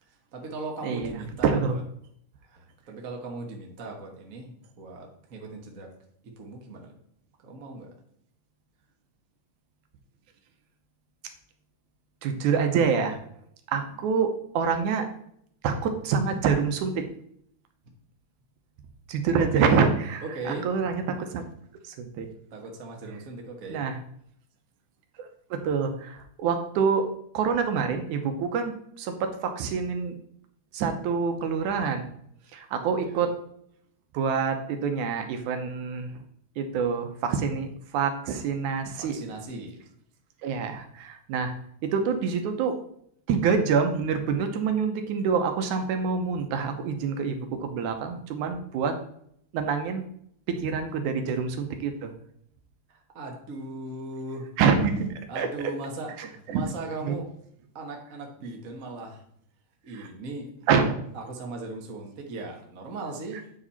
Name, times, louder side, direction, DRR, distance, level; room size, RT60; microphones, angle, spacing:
voice 1, 0.0-1.8 2.4-5.9 6.2-6.9 7.4-7.9 13.7-13.9 17.8-17.9 19.4-19.8 20.2-20.7 22.5-23.9 33.0-33.3 39.0-39.8 52.9-54.5 55.3-57.3 57.7-59.2 59.8-60.7 61.1-63.5, right 2 dB, 45° right, 1 dB, 1.1 m, -38 dB
voice 2, 1.4-1.7 12.2-13.2 13.7-15.1 15.6-17.0 19.1-20.2 20.5-21.4 21.8-22.3 23.7-24.0 25.2-27.1 27.3-30.2 30.7-32.1 32.5-33.3 34.1-36.1 36.6-37.7 37.9-39.2 40.4-41.5 41.8-42.8 43.3-49.0 49.5-50.0 50.5-52.1 54.6-55.1 55.4-55.5 56.2-56.3 56.5-56.6 57.0-57.2 60.0-60.1 60.7-60.9, right 6 dB, 85° right, 6 dB, 2.4 m, -26 dB
8.8 x 5.1 x 4.2 m, 0.68 s
omnidirectional pair, 3.4 m